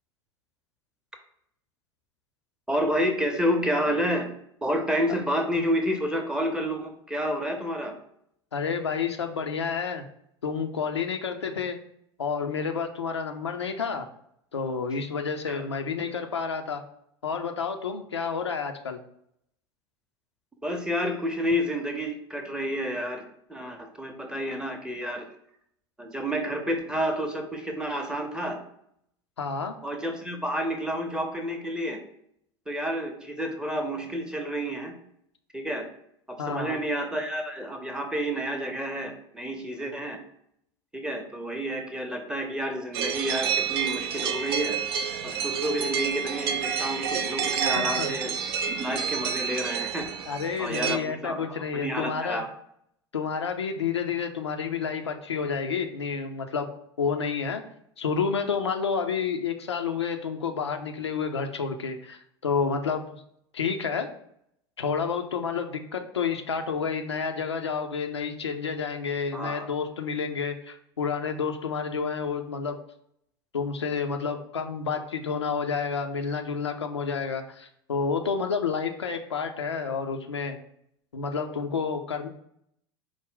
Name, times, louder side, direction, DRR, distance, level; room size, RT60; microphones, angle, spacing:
voice 1, 2.7-4.3 4.6-8.0 15.5-15.6 20.6-23.2 23.5-25.3 26.0-28.6 29.8-32.0 32.7-34.9 35.5-35.8 36.3-40.2 40.9-44.8 45.2-48.3 48.7-50.1 50.6-52.5 69.3-69.7, equal, 5° right, 4 dB, 0.6 m, -29 dB
voice 2, 8.5-10.1 10.4-11.8 12.2-14.1 14.5-16.8 17.2-19.0 29.4-29.7 36.4-36.8 47.7-48.1 50.3-52.4 53.1-57.6 58.0-63.2 63.5-64.1 64.8-72.8 73.5-80.6 81.1-82.3, left 5 dB, 80° left, 5 dB, 0.4 m, -30 dB
sound 1, 42.9-51.0, right 7 dB, 65° right, 0.4 m, -29 dB
4.6 x 2.1 x 3.6 m, 0.71 s
figure-of-eight pair, 75°, 14 cm